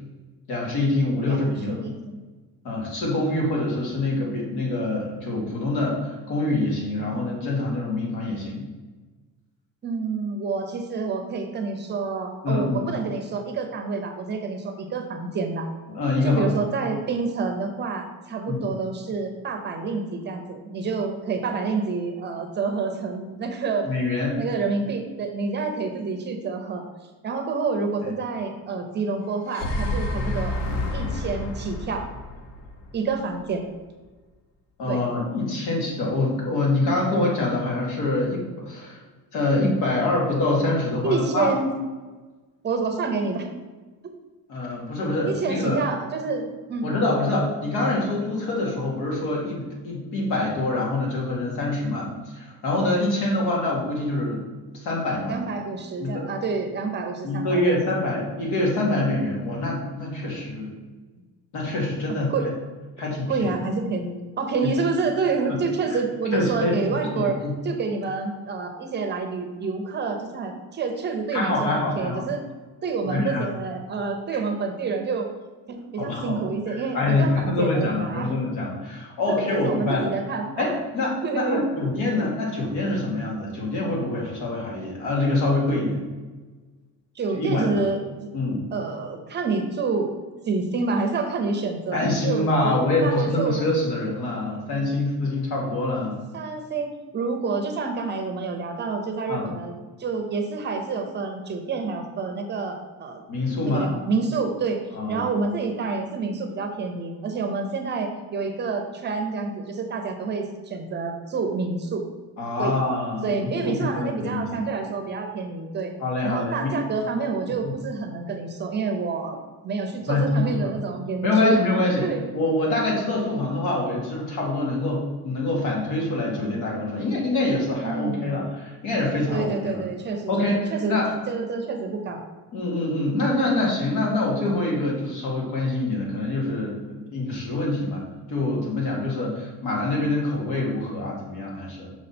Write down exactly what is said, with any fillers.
两室一厅五六十两室平米的，一厅。啊、是公寓或者是是那个别那个就普通的公寓也行，然后呢正常那种民房也行。嗯，我其实我可以跟你说，哦，我嗯不能跟你说一个单位吧，我直接跟你说一个房间吧。嗯，一就比如说个房间。在槟城的话，差不多嗯，都是八百令吉这样子，你就可以八百令吉呃折合成那个美元。那个人民币，对，你现在可以自己去折合。然后过后，如果是对。在呃吉隆坡的话，它就差不多一千起跳一个房间，对。呃，一千起跳。我我你刚刚跟我讲的好像是一呃一百二不到三十的话一是八。千，我我算给你吧，呃不是不一千起是那个。跳就是嗯。我知道我知道，你刚开始说租车的时候不是说一一一百多，然后呢折合成三十嘛，然后呢一千的话，那我估计就是三百嘛。两百五十一个这样啊，对，两百五十一个三百这样子。月三百，一个月三百美元，哇，那那确实，那确实真的还贵还挺贵啊，便宜。还是便宜哦？便宜是不是？对，就确实，我就确实说给外国人，确实就给你们呃一些来旅游客，就是还确确实对你们还好还说很便宜，只好还好。是对我们这些对呀。呃对我们本地人就比较好吧好吧。辛苦一些，因为哎，你一个房不要这么讲了，不要间而已嘛。这么讲了。这 OK，这是我明白了。我们自己的看哎，法。那那那对。酒店呢？那酒店是什么样子？酒店会不会稍微好一点啊？这个稍微贵一点，酒就一晚上。店其实嗯，呃看你住几星吧，还是要看你选择。三星吧，就如我也不是那么奢侈的人了，三星四星差不多了。三星，如果就像刚才我们有聊到，就在日本啊，的，就也是还是有分酒店，还有分那个呃民宿吗？那个叫什么民宿，对。然后啊，我们这里当然也是民宿比较便宜，而且我们现在有一个 trend 这样子，就是大家都会选择住民宿，对。所啊，以因为民宿它这边比较相对来说比较便宜，对。好嘞好嘞，然后大价民格方面我就不是很能跟你说，因为我没有去做这方面的那种研没有关系，究，没有关系。对。我我大概知道住房的话，我是差不多能够能够反推出来酒店大概多少，应该应该也是还 OK 嗯。了，应该是非常 对 OK 了。对对对，确实确 OK，实确实，那这这确实不高。嗯嗯嗯，那那那行，那那我最后一个就是稍微关心一点的，可能就是饮食问题吧，就怎么讲，就是马来那边的口味如何啊？怎么样？还是？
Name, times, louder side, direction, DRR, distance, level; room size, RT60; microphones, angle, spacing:
voice 1, 0.5-1.8 2.6-8.6 12.4-12.9 15.9-16.5 18.5-18.7 23.9-24.4 28.0-28.1 34.8-39.0 39.3-41.5 44.5-45.8 46.8-54.4 54.8-55.4 56.0-56.2 57.2-60.7 61.5-62.5 63.0-63.5 64.6-64.7 66.3-67.5 71.3-72.2 73.1-73.4 76.0-76.4 76.7-80.1 80.6-86.0 87.3-87.9 88.3-88.7 91.9-96.2 99.3-99.5 103.3-103.9 104.9-105.3 112.4-114.6 116.0-116.7 117.6-117.7 120.1-120.7 121.2-122.1 122.3-129.8 130.3-131.1 132.5-138.0 138.3-141.9, left 2 dB, 85° left, -2 dB, 2.3 m, -25 dB
voice 2, 1.7-2.2 9.8-15.7 16.2-23.9 24.4-26.9 27.2-30.6 30.9-32.0 32.9-33.7 34.9-35.0 41.0-41.7 42.6-43.5 45.3-46.9 55.3-58.0 62.3-62.5 63.3-72.4 72.8-75.3 75.7-78.3 79.3-80.7 81.2-81.6 87.2-88.3 88.7-90.1 90.4-92.7 93.0-93.6 96.3-99.7 100.0-103.2 103.6-104.8 105.1-112.0 112.6-112.7 113.2-115.9 116.2-119.4 119.6-121.6 122.0-122.2 127.8-128.5 129.3-131.0 131.3-132.2, right 4 dB, 30° right, 4 dB, 0.6 m, -28 dB
sound 1, 29.2-33.4, left 2 dB, 45° left, 0.9 m, -29 dB
5.9 x 5.5 x 4.2 m, 1.3 s
cardioid pair, 175°, 38 cm